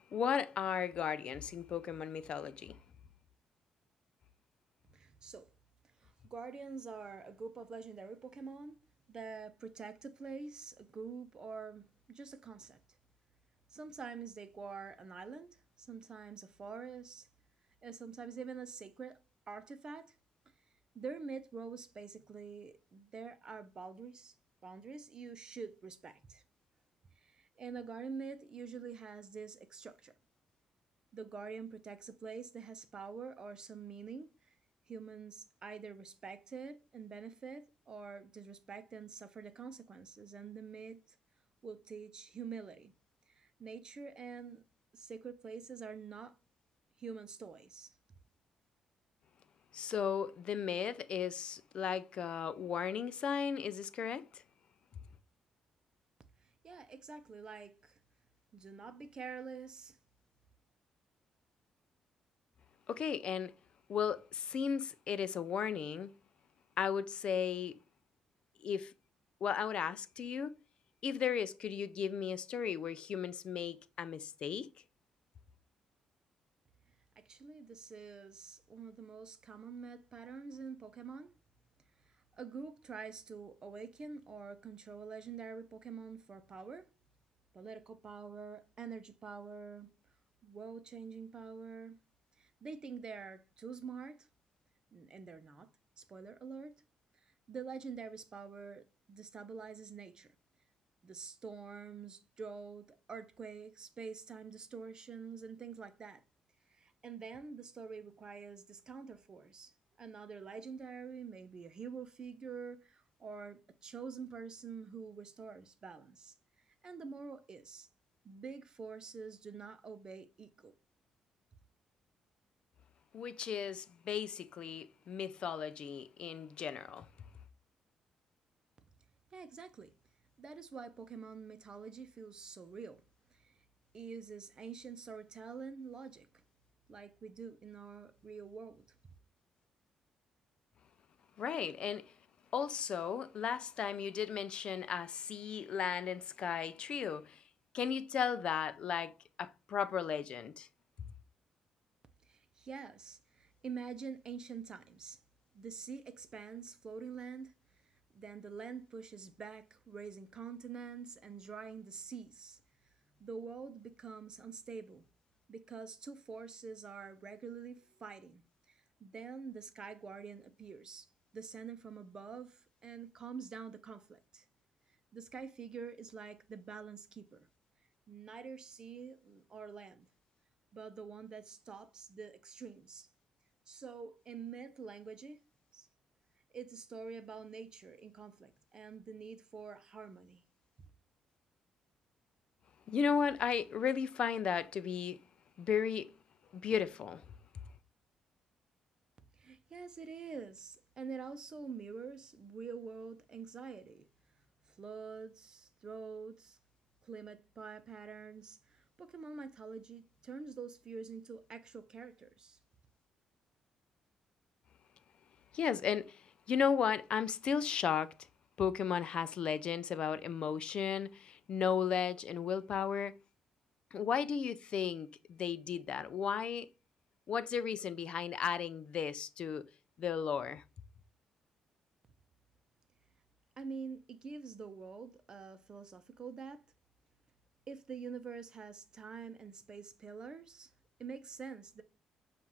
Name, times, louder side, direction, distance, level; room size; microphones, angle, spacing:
voice 1, 0.1-2.8 49.7-54.4 62.9-63.5 63.9-66.1 66.8-67.8 68.6-68.9 69.4-70.6 71.0-74.7 123.1-127.1 141.4-142.1 142.5-147.4 147.7-149.1 149.4-150.7 192.9-195.2 195.6-196.1 196.5-197.2 215.5-218.1 218.6-223.2 223.9-226.7 227.3-229.7 230.0-230.6, left 7 dB, 55° left, 0.4 m, -35 dB
voice 2, 4.9-5.5 6.0-8.8 9.1-12.8 13.7-17.3 17.8-19.2 19.5-20.2 20.9-24.3 24.6-26.4 27.2-30.1 31.1-34.6 34.9-41.0 41.6-42.9 43.3-44.6 44.9-46.4 47.0-48.0 56.6-58.0 58.5-60.0 77.2-81.3 82.1-86.9 87.5-89.9 90.4-92.0 92.4-94.3 94.9-95.7 96.0-96.8 97.2-100.3 101.0-106.2 106.7-109.7 110.0-116.3 116.8-117.9 118.2-120.7 129.3-129.9 130.4-133.0 133.3-133.6 133.9-136.3 136.9-138.8 152.3-155.2 155.5-157.5 158.1-162.6 163.2-165.0 165.5-168.4 168.7-171.1 171.3-174.4 175.1-177.5 178.1-180.1 180.7-183.1 183.7-185.4 185.7-185.9 186.5-190.4 199.3-204.1 204.7-206.6 207.0-212.6 233.6-236.6 237.7-240.7 241.0-241.8, right 5 dB, 40° right, 0.6 m, -47 dB
7.0 x 2.5 x 2.9 m
cardioid pair, 100°, 2 cm